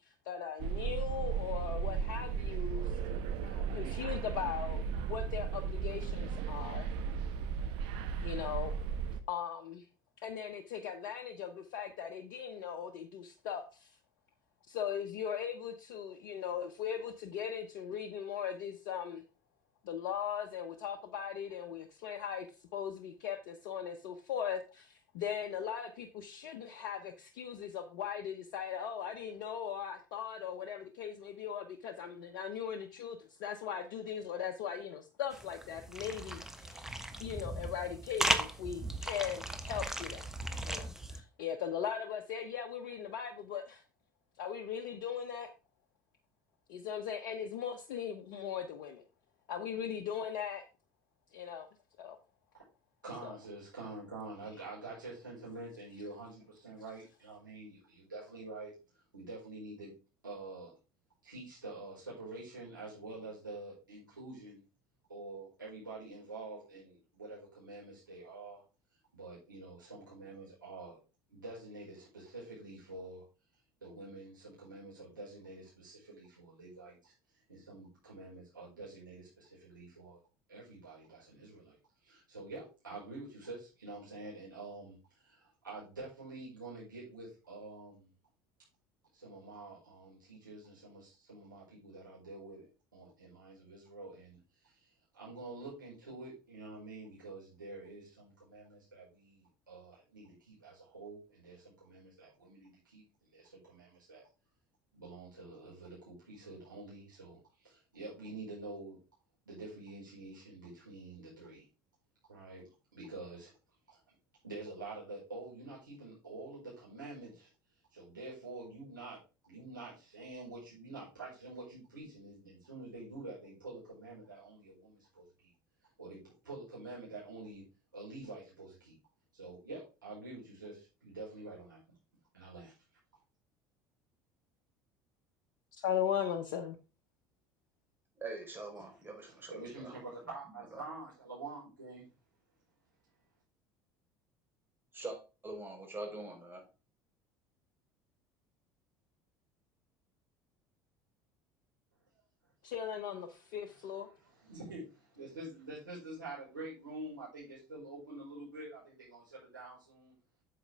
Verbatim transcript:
that I knew or what have you, confused about what their obligations are, you know, um, and then they take advantage of the fact that they didn't know they do stuff. So if you're able to, you know, if we're able to get into reading more of this, um, the laws, and we talk about it and we explain how it's supposed to be kept and so on and so forth, then a lot of people shouldn't have excuses of why they decided, oh, I didn't know, or I thought, or whatever the case may be, or because I'm not knowing the truth, so that's why I do this, or that's why, you know, stuff like that may be, you know, eradicated if we can help do that. Yeah, because a lot of us say, yeah, we're reading the Bible, but are we really doing that? You see what I'm saying? And it's mostly more the women. Are we really doing that? You know, so. Con, sis, con, con. I, I got your sentiments, and you're one hundred percent right. You know what I mean? You, you're definitely right. We definitely need to uh, teach the uh, separation as well as the inclusion, or everybody involved in whatever commandments they are. But, you know, some commandments are designated specifically for the women. Some commandments are designated specifically for Levites, and some commandments are designated specifically for everybody that's an Israelite. So yeah, I agree with you, sis. You know what I'm saying? And um I definitely gonna get with um some of my um teachers and some of some of my people that I deal with on in Lions of Israel, and I'm gonna look into it, you know what I mean, because there is some commandments that we uh need to keep as a whole, and there's some commandments that women need to keep, and there's some commandments that belong to the Levitical priesthood only. So yep, we need to know the differentiation between the three. Right, because there's a lot of the oh, you're not keeping all of the commandments, so therefore you not you not saying what you you're not practicing what you preaching. And, and as soon as they do that, they pull a commandment that only a woman's supposed to keep, or they pu- pull a commandment that only a Levite's supposed to keep. So yep, I agree with you, sis. You're definitely right on that, and I land. Shalom, one seven. Hey, shalom. Yeah, but shalom. Shalom, okay. Shalom. What y'all doing, man? Chilling on the fifth floor. This this this this had a great room. I think it's still open a little bit. I think they're gonna shut it down soon.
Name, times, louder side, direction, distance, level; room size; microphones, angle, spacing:
voice 1, 0.3-2.9 3.4-6.9 8.2-8.7 9.3-9.9 10.2-13.9 14.7-19.2 19.8-22.5 22.7-36.9 37.2-40.3 40.6-43.8 44.4-45.5 46.7-49.0 49.5-50.6 51.3-51.7 52.0-52.2 53.2-53.4 135.8-136.8 152.6-154.1, left 8 dB, 60° left, 1.0 m, -39 dB
sound 1, 0.6-9.2, right 7 dB, 55° right, 1.1 m, -35 dB
sound 2, 35.3-41.2, right 1 dB, 5° right, 1.4 m, -37 dB
voice 2, 53.0-59.9 60.2-60.7 61.2-64.6 65.1-68.6 69.1-71.0 71.3-73.2 73.8-80.2 80.5-81.8 82.0-88.1 89.1-104.3 104.9-109.0 109.4-111.7 112.3-113.5 113.9-114.1 114.4-117.5 117.9-119.2 119.4-125.5 125.8-127.6 127.9-129.0 129.3-131.8 132.3-132.8 138.9-142.0 153.7-160.1, right 2 dB, 85° right, 5.1 m, -47 dB
voice 3, 138.2-139.5 144.9-146.6, right 2 dB, 20° right, 4.3 m, -43 dB
9.0 x 7.7 x 3.5 m
figure-of-eight pair, 65°, 10 cm